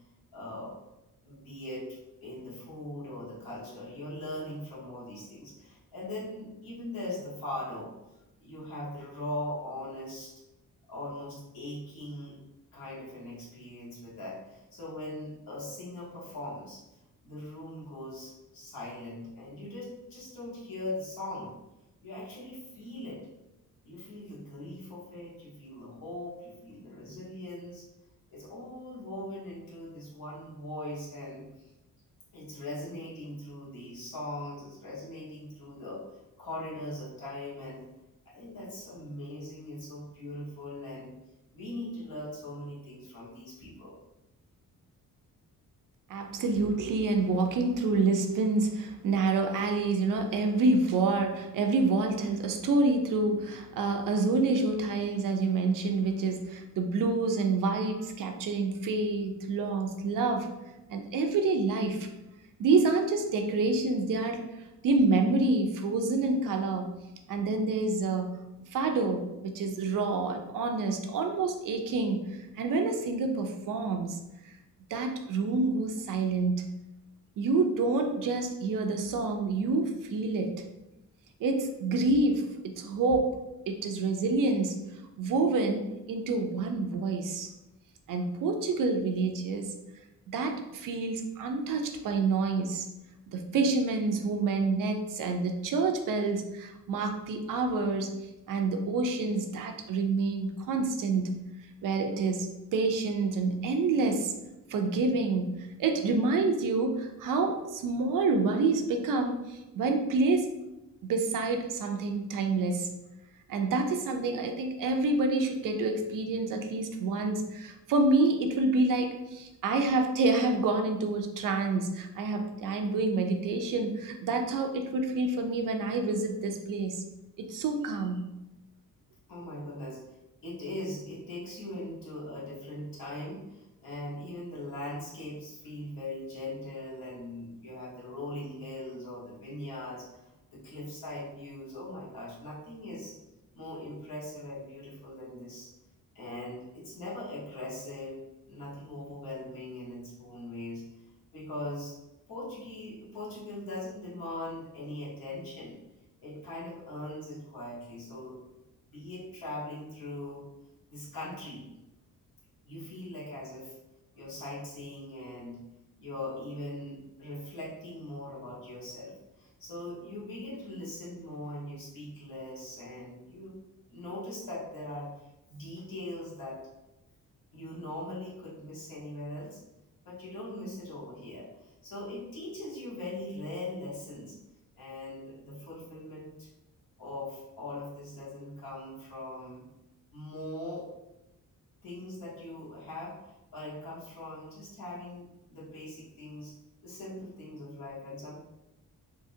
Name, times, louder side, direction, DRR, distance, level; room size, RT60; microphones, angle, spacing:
voice 1, 0.3-0.8 1.2-7.9 8.4-10.3 10.9-12.4 12.7-16.8 17.2-21.5 22.0-23.2 23.8-27.8 28.3-31.7 32.3-36.0 36.4-37.9 38.2-41.1 41.5-44.0 129.3-130.1 130.4-143.1 143.5-145.7 146.1-150.8 151.3-151.9 152.3-155.7 156.2-158.4 158.9-160.4 160.9-161.6 162.6-163.7 164.1-165.6 166.0-173.6 173.9-176.6 177.5-179.6 180.0-184.4 184.8-186.5 187.0-189.6 190.1-190.9 191.8-196.5 196.8-198.4, left 1 dB, 80° left, -6 dB, 1.4 m, -40 dB
voice 2, 46.1-60.5 60.9-62.1 62.6-64.5 64.8-66.9 67.3-72.3 72.6-74.2 74.9-76.7 77.4-80.6 81.4-83.4 83.7-84.8 85.2-87.5 88.1-89.7 90.3-92.9 93.3-98.1 98.5-101.4 101.8-104.3 104.7-105.5 105.8-110.5 111.0-112.9 113.5-127.0 127.4-128.2, right 3 dB, 65° right, 5 dB, 0.5 m, -28 dB
3.8 x 2.8 x 2.7 m, 0.96 s
wide cardioid pair, 175°, 34 cm